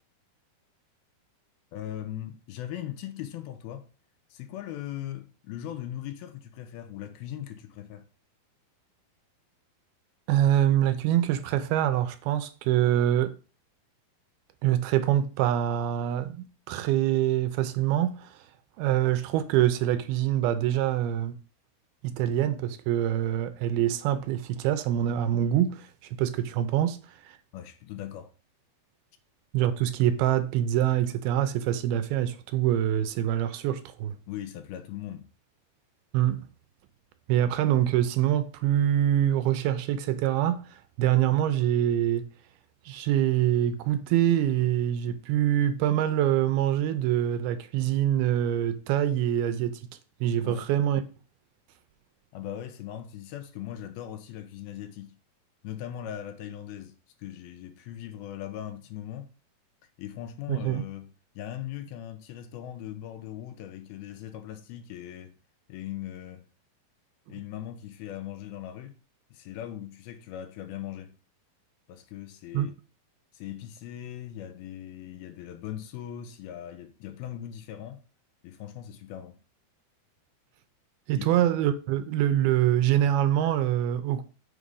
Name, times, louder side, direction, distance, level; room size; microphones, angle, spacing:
voice 1, 1.7-3.9 4.3-8.1 27.5-28.3 34.3-35.3 50.4-50.7 52.3-55.2 55.6-59.3 60.0-61.1 61.4-65.4 65.7-66.5 67.3-69.0 69.3-71.2 71.9-72.7 73.3-78.0 78.4-79.4 81.2-81.3, left 11 dB, 80° left, 2.6 m, -39 dB
voice 2, 10.3-13.3 14.6-18.3 18.8-21.4 22.0-27.0 27.3-27.4 29.5-34.2 36.1-36.5 37.3-42.3 42.9-49.8 50.2-51.0 60.5-60.8 72.5-72.7 81.1-84.2, right 11 dB, 80° right, 2.5 m, -25 dB
6.5 x 4.9 x 5.4 m
omnidirectional pair, 4.5 m